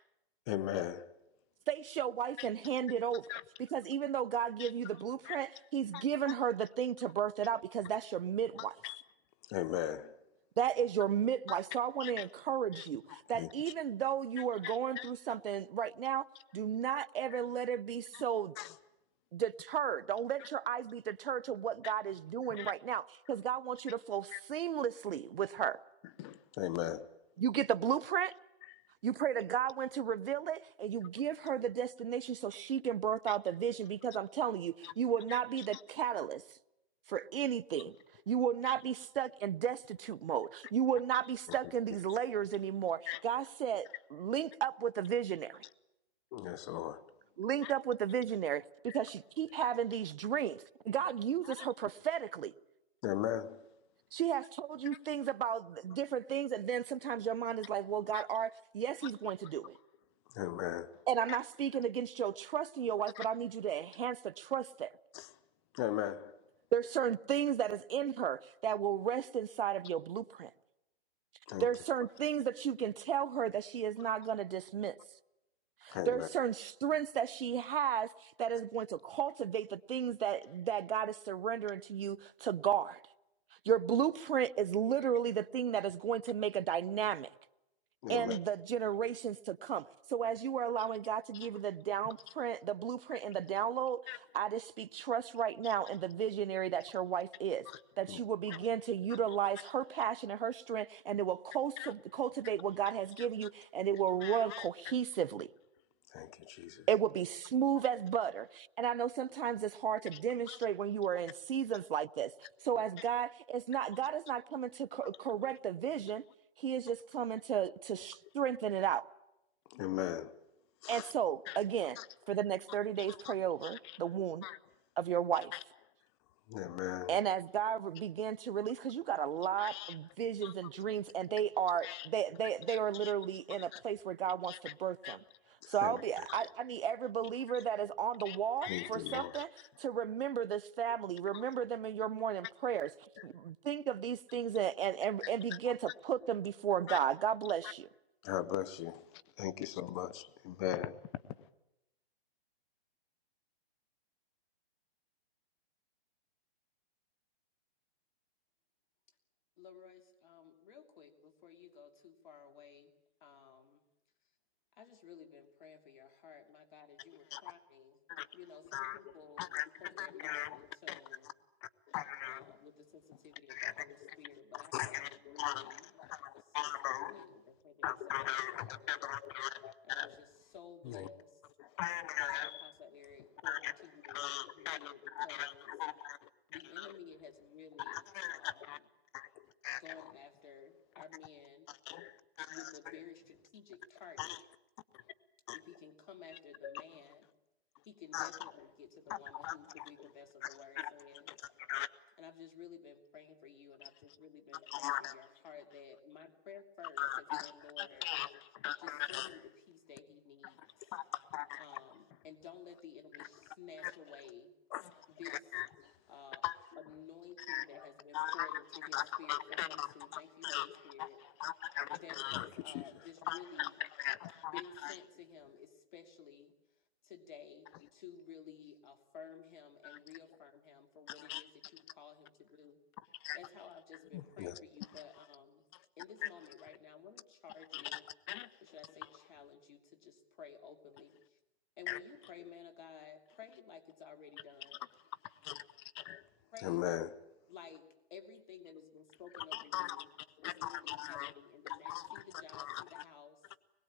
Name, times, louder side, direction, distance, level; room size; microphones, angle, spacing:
voice 1, 0.5-1.1 2.4-2.5 3.3-3.4 4.6-4.7 5.2-5.4 5.9-6.3 8.6-9.0 9.5-10.2 12.0-12.3 12.7-13.5 14.6-15.1 17.3-17.4 18.1-18.2 18.6-18.8 20.4-20.5 21.8-21.9 22.5-22.7 24.3-24.4 26.2-27.1 28.6-28.8 33.3-33.4 34.8-34.9 35.3-35.8 38.6-38.8 41.1-41.2 41.5-41.6 42.1-42.2 43.1-43.2 46.3-47.1 47.6-47.7 48.9-49.0 49.6-49.7 51.4-51.7 53.0-53.6 58.1-58.2 59.0-59.1 60.3-61.0 61.3-61.4 63.2-63.3 65.1-65.3 65.7-66.4 71.5-71.7 75.9-76.3 88.0-88.4 91.4-91.5 94.1-94.2 95.6-95.7 97.7-97.8 98.1-98.2 98.5-98.7 99.1-99.4 101.8-101.9 103.2-103.3 104.2-104.9 106.1-106.9 110.1-110.2 110.5-110.6 119.7-120.4 120.8-121.1 121.5-121.6 122.0-122.1 123.0-123.3 123.6-124.0 124.4-124.6 125.5-125.6 126.5-127.2 129.6-130.0 130.4-130.5 131.8-132.1 132.7-133.1 133.5-133.8 134.5-134.7 135.0-135.2 135.6-136.5 137.5-137.6 138.2-139.7 141.3-141.5 143.2-143.3 145.2-145.6 146.9-147.0 147.6-147.7 148.2-151.5 167.3-167.4 168.1-168.3 168.7-169.0 169.4-169.7 169.9-171.0 171.6-172.6 173.5-174.1 174.5-177.2 177.8-180.2 180.8-181.1 181.6-182.7 183.4-183.7 184.1-186.3 186.8-186.9 187.8-188.8 189.1-190.1 191.0-191.1 191.7-192.7 194.2-194.4 194.9-195.0 195.5-195.6 196.6-196.8 198.1-198.3 199.1-199.9 200.4-200.5 200.8-200.9 201.3-201.9 204.7-205.2 207.0-207.5 207.8-209.4 210.4-210.5 210.9-211.8 213.2-213.3 213.8-213.9 214.7-215.9 216.4-216.6 217.5-217.9 218.1-218.6 218.9-220.7 221.0-222.9 223.3-223.7 224.0-225.0 229.8-230.0 231.1-231.4 233.2-233.4 234.1-234.6 235.7-235.8 236.2-236.3 237.7-238.0 238.3-238.5 241.9-242.0 245.4-245.6 245.9-246.3 246.6-247.2 249.3-250.1 250.4-251.3 251.7-252.2 252.5-253.0, left 15 dB, 25° left, 0.9 m, -40 dB
voice 2, 1.7-3.2 3.7-8.7 10.6-16.3 16.5-18.5 19.3-25.8 27.4-28.3 29.0-36.4 37.1-38.0 38.3-45.6 47.4-52.5 54.1-59.8 61.1-64.9 66.7-70.5 71.6-75.0 75.8-83.0 83.6-87.3 88.1-94.0 94.3-97.6 98.0-105.5 106.9-112.3 112.6-116.2 116.6-119.0 120.9-122.0 122.3-124.5 125.0-125.5 127.1-135.2 135.7-139.5 139.8-142.9 143.2-147.9, right 9 dB, 60° right, 0.8 m, -34 dB
voice 3, 159.6-162.9 163.2-163.8 164.8-168.0 168.3-169.5 169.8-171.3 172.2-175.9 176.6-178.8 179.9-181.3 182.2-185.7 186.5-188.7 189.8-191.7 192.5-194.4 195.5-197.3 197.8-201.4 202.2-208.0 208.8-210.9 211.6-214.5 215.1-215.4 216.1-216.4 216.8-221.2 221.9-223.8 224.5-226.5 227.0-232.8 233.3-235.6 236.0-238.0 238.6-241.4 241.8-244.8 246.5-246.9 247.5-250.1 250.4-253.4, left 8 dB, 45° left, 3.0 m, -54 dB
24.0 x 21.5 x 8.8 m
hypercardioid pair, 145°, 32 cm